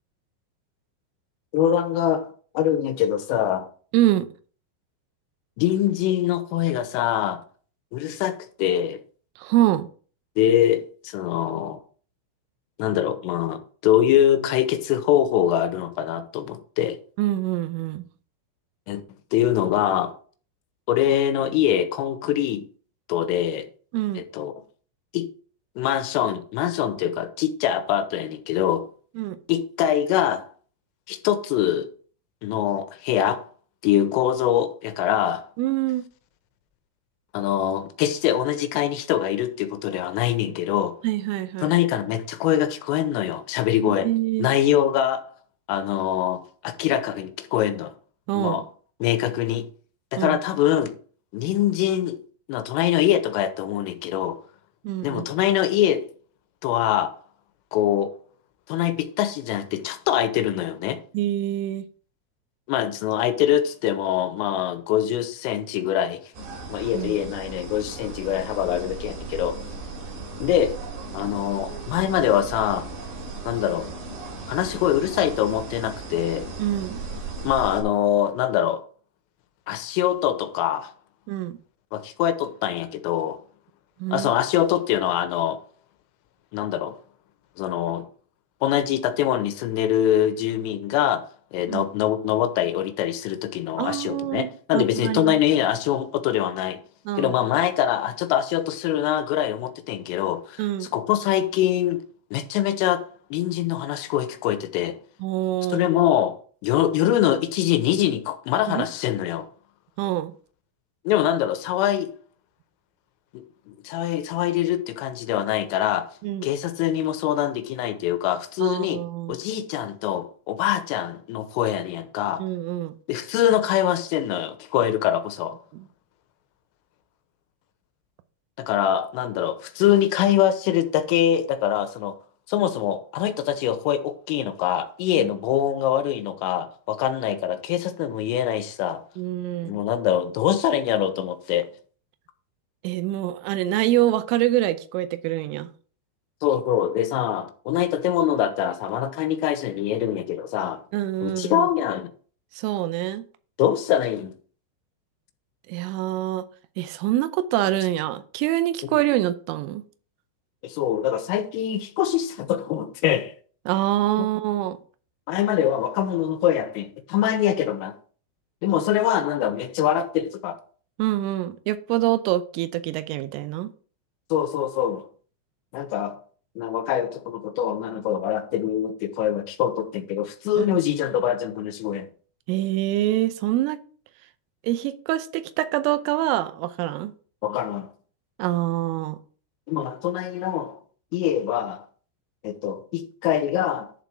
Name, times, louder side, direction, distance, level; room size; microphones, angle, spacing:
voice 1, 1.5-3.7 5.6-7.4 7.9-9.0 10.4-11.8 12.8-17.0 18.9-19.0 19.3-20.1 20.9-22.7 23.1-23.7 24.2-24.5 25.1-25.3 25.8-28.9 29.5-30.5 31.1-31.9 32.4-33.5 33.8-35.4 37.3-41.0 41.6-44.1 44.4-45.3 45.7-47.9 48.3-48.6 49.0-49.7 50.1-51.0 51.3-52.2 52.5-54.4 55.0-56.1 56.6-57.1 57.7-58.1 58.7-61.0 62.7-66.2 66.7-69.6 70.4-70.8 71.1-72.9 73.4-73.9 74.5-76.5 77.4-78.8 79.7-80.9 81.9-83.4 84.1-85.6 86.5-87.0 87.6-88.1 88.6-91.2 91.5-96.8 97.2-102.0 102.3-103.0 103.3-105.0 105.7-109.5 111.0-112.1 113.3-116.1 116.4-119.0 119.3-122.4 123.1-125.6 128.6-132.2 132.5-139.0 139.6-141.7 146.4-150.8 151.2-152.1 153.6-154.3 160.6-163.3 164.2-164.3 165.3-167.9 168.6-170.6 174.3-175.1 175.7-176.2 176.6-182.1 187.4-187.9 189.7-190.8 191.1-191.9 192.4-193.9, left 11 dB, 85° left, 3.3 m, -23 dB
voice 2, 3.9-4.3 9.4-9.9 17.2-18.0 23.9-24.2 29.2-29.4 35.6-36.0 41.0-41.7 43.8-44.5 48.3-48.6 50.2-50.4 54.8-55.3 61.1-61.9 66.9-67.1 76.6-77.0 81.3-81.6 84.0-84.3 91.7-91.8 93.8-95.3 97.1-97.3 100.6-100.9 105.2-105.8 108.7-108.9 110.0-110.3 116.2-116.5 118.6-119.4 122.4-122.9 125.7-125.9 135.2-135.3 139.2-139.8 142.8-145.7 150.9-151.7 152.6-153.3 155.7-156.5 156.8-159.8 163.7-164.8 171.0-173.7 180.6-180.8 182.5-183.8 184.6-187.1 188.4-189.2, right 14 dB, 80° right, 3.2 m, -25 dB
sound 1, 66.3-77.8, right 3 dB, 60° right, 4.3 m, -36 dB
11.0 x 4.1 x 4.6 m
omnidirectional pair, 5.9 m